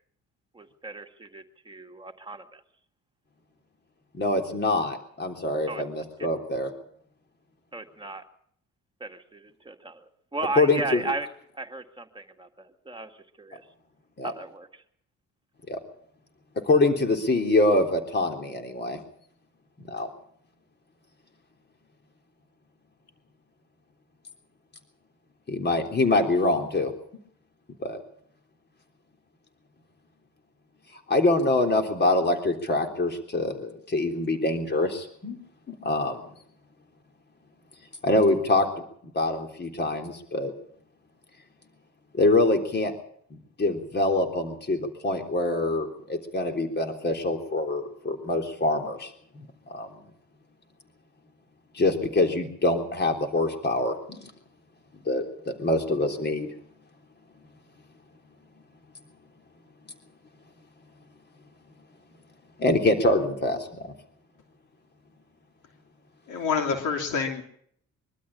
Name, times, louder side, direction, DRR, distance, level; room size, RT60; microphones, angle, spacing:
voice 1, 0.5-2.6 5.7-5.8 7.7-8.2 9.0-11.3 11.6-13.1 13.4-13.6 14.2-14.7, right 3 dB, 15° right, 4 dB, 2.2 m, -35 dB
voice 2, 4.2-6.7 10.6-11.0 14.2-14.3 15.7-15.8 16.6-19.0 19.8-20.1 25.5-26.9 27.8-28.0 31.1-35.4 35.7-36.2 38.0-38.7 39.1-40.5 42.1-42.9 43.3-49.1 49.4-49.5 49.7-49.9 51.7-54.2 55.0-56.5 62.6-63.9, left 2 dB, 35° left, 4 dB, 3.6 m, -25 dB
voice 3, 66.3-67.4, left 5 dB, 85° left, 3 dB, 3.2 m, -27 dB
24.0 x 13.0 x 8.8 m, 0.66 s
cardioid pair, 90°, 30 cm